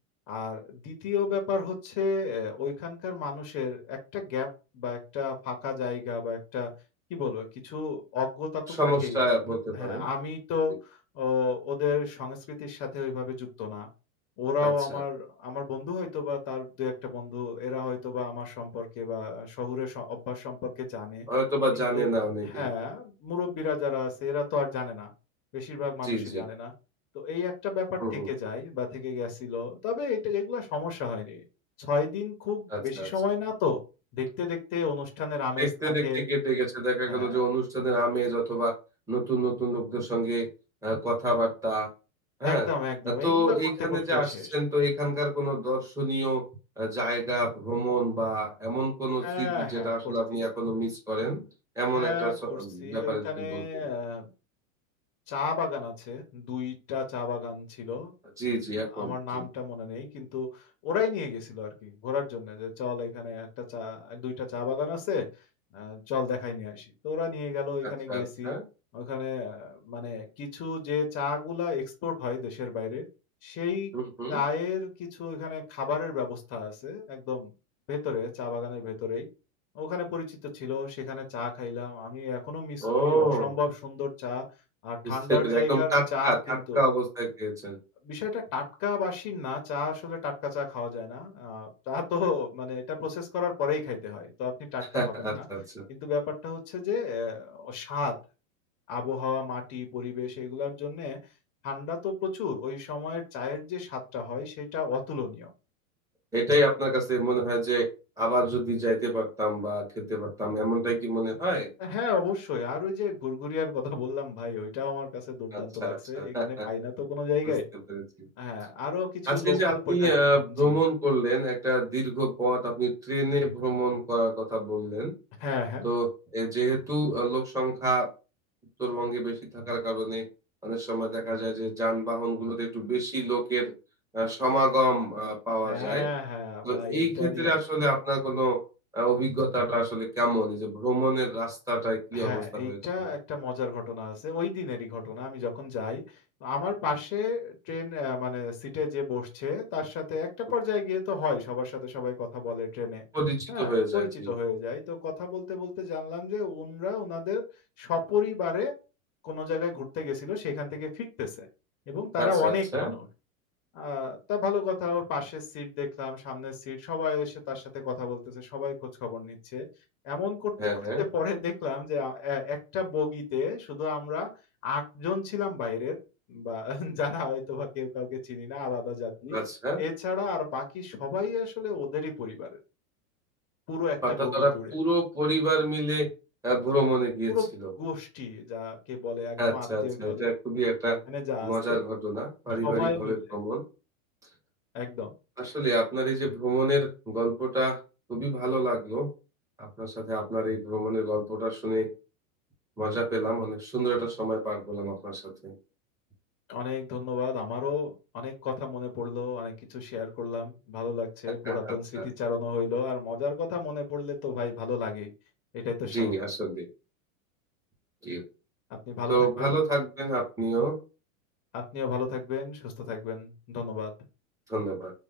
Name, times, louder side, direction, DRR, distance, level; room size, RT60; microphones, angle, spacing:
voice 1, 0.3-4.5 4.7-6.7 7.1-8.6 9.0-9.2 9.7-13.9 14.4-21.3 21.7-22.0 22.4-25.1 25.5-26.7 27.1-31.4 31.8-33.8 34.1-36.2 37.1-37.4 42.4-44.5 49.2-50.5 51.9-54.3 55.3-58.1 58.9-65.3 65.7-68.5 68.9-73.1 73.4-73.9 74.3-77.5 77.9-79.3 79.7-84.5 84.8-86.8 88.0-94.8 95.2-95.5 95.9-98.2 98.9-101.2 101.6-105.5 111.8-117.6 118.4-120.1 120.6-120.7 125.4-125.9 135.6-137.5 142.1-153.0 153.5-157.4 157.8-158.7 159.2-161.5 161.9-163.1 163.7-169.7 170.0-174.3 174.6-176.0 176.3-179.4 179.8-182.5 183.7-184.7 187.3-187.5 187.8-190.2 191.1-191.8 192.6-193.2 194.7-195.1 206.5-215.1 215.5-216.1 218.7-219.6 221.5-224.0, left 5 dB, 35° left, 4 dB, 0.8 m, -32 dB
voice 2, 8.7-10.0 14.6-15.0 21.3-22.7 26.0-26.4 28.0-28.3 32.7-33.1 35.6-38.7 39.1-40.5 40.8-41.9 42.4-42.7 43.0-46.4 46.8-51.4 51.8-53.8 58.4-59.4 68.1-68.6 73.9-74.4 82.8-83.5 85.0-87.8 94.9-95.8 106.3-107.9 108.2-111.7 115.5-116.7 117.9-118.3 119.3-125.1 125.8-128.1 128.8-130.3 130.6-133.7 134.1-136.1 136.6-138.6 138.9-143.1 153.1-154.3 162.2-162.9 170.6-171.0 179.3-179.8 184.0-186.1 186.4-187.3 187.6-187.7 189.4-191.0 191.4-193.6 195.4-197.8 198.1-199.1 199.6-201.9 202.8-205.5 211.4-212.1 215.9-216.7 218.0-218.2 219.1-220.7 224.5-224.9, right 1 dB, 10° right, -2 dB, 1.3 m, -28 dB
3.5 x 2.3 x 3.6 m, 0.31 s
supercardioid pair, 140°, 42 cm